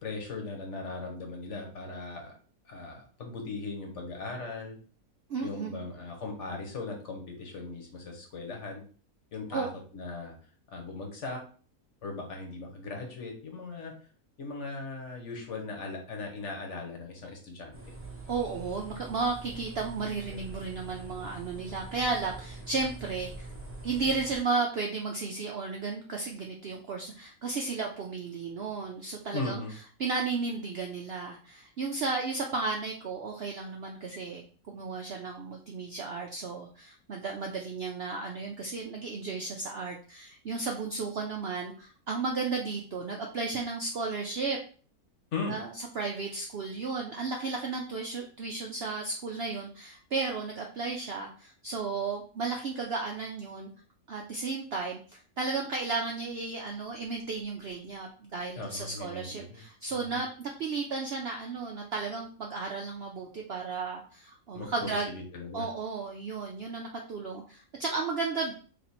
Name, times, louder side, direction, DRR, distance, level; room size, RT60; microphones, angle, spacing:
voice 1, 0.0-2.3 2.6-4.8 5.4-8.9 9.3-9.7 9.9-10.3 10.7-11.4 12.0-13.9 14.4-17.8 29.3-29.7 45.3-45.6 58.6-59.6 59.9-60.2 64.5-65.7, left 3 dB, 55° left, 1 dB, 1.2 m, -38 dB
voice 2, 5.3-5.9 9.5-9.7 18.3-23.5 23.8-29.6 30.0-44.6 45.5-45.7 45.9-53.7 54.1-65.1 65.5-68.5, right 4 dB, 65° right, 1 dB, 0.6 m, -34 dB
sound 1, 17.7-24.4, right 2 dB, 15° right, 0.5 m, -44 dB
3.3 x 2.8 x 4.2 m, 0.41 s
omnidirectional pair, 1.6 m